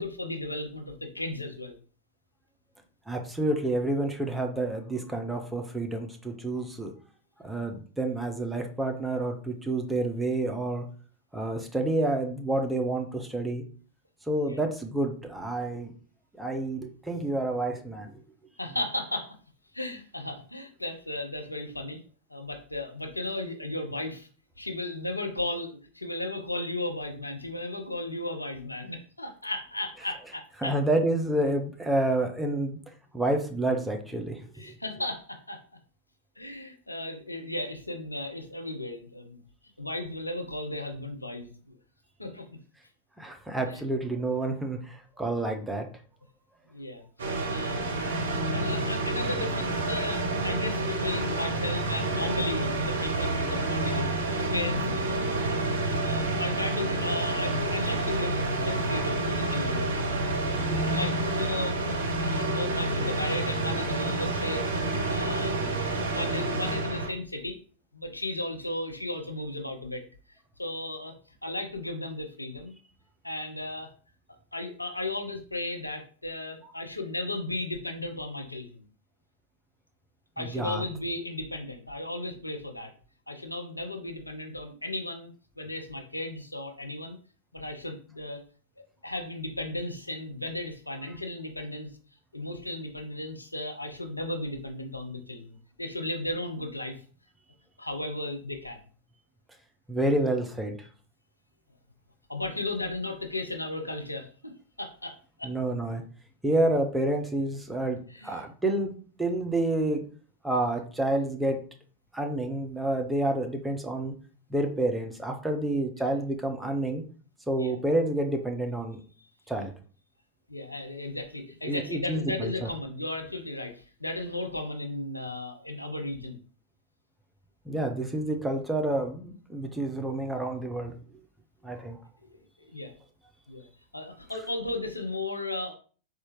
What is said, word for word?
good for the development of the kids as well. Absolutely, everyone should have the, these kind of uh, freedoms to choose uh, them as a life partner or to choose their way or uh, study uh, what they want to study. So that's good. I I think you are a wise man. that's uh, that's very funny. Uh, but uh, but you know y- your wife, she will never call she will never call you a wise man. She will never call you a wise man. That is uh, uh, in wife's bloods actually. uh, it- yeah, it's in uh, it's everywhere. Um, wives will never call their husband wives. Absolutely, no one call like that. Yeah. Uh, dear listeners, uh, I guess we will start telling them formally, you know, maybe in the coming years. But I will. Uh, I, I'd like to express gratitude to everyone, who might, you know, those might be married and having, uh, let's say, uh, one is one is in the same city, but she's also she also moves about a bit. So uh, I like to give them the freedom, and uh, I I I always pray that uh, I should never be dependent on my children. I should Yeah, always be independent. I always pray for that. I should not never be dependent on anyone, whether it's my kids or anyone. But I should uh, have independence in whether it's financial independence, emotional independence. Uh, I should never be dependent on the children. They should live their own good life, however they can. very well said. Uh, But you know that is not the case in our culture. No, no. Here, uh, parents is uh, uh, till till the uh, childs get earning, uh, they are depends on their parents. After the child become earning, so Yeah, parents get dependent on child. yeah, e- exactly, It, exactly. it is That the that is a culture. common. You are absolutely right. That is more common in uh, in our region. Yeah, this is the culture uh, which is roaming around the world, I think. Yeah, yeah. Uh, al- although this is more uh,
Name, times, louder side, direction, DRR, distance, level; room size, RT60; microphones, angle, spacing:
voice 1, 0.0-1.8 14.4-14.6 18.6-19.3 19.7-22.0 22.3-24.3 24.6-30.8 34.5-35.6 36.4-39.4 39.8-41.8 42.2-42.4 43.7-43.8 46.7-47.9 48.4-54.1 54.4-55.6 56.0-59.9 60.8-64.7 65.1-65.6 66.0-67.6 67.9-70.0 70.6-71.1 71.4-72.8 73.2-73.9 74.5-78.8 80.4-82.9 83.3-85.3 85.6-87.2 87.5-88.4 89.0-91.9 92.3-97.0 97.8-98.8 102.3-104.5 104.8-105.5 108.1-108.4 116.0-116.1 117.6-117.8 120.5-126.4 132.2-132.3 132.7-132.9 133.5-133.7 133.9-135.7, left 2 dB, 85° left, 4 dB, 0.5 m, -35 dB
voice 2, 3.1-6.9 7.4-10.8 11.3-13.6 14.3-15.9 16.4-18.1 30.6-32.8 33.1-34.8 43.2-45.9 80.4-80.8 99.9-100.9 105.4-106.0 106.4-108.0 108.2-108.9 109.2-110.0 110.4-111.6 112.1-114.1 114.5-117.0 117.5-119.0 119.5-119.7 121.7-122.7 127.7-130.9 131.6-132.0, right 1 dB, 5° right, 3 dB, 0.6 m, -29 dB
sound 1, 47.2-67.1, right 2 dB, 65° right, 0.6 m, -29 dB
4.2 x 2.3 x 3.0 m, 0.41 s
figure-of-eight pair, 90°, 0 cm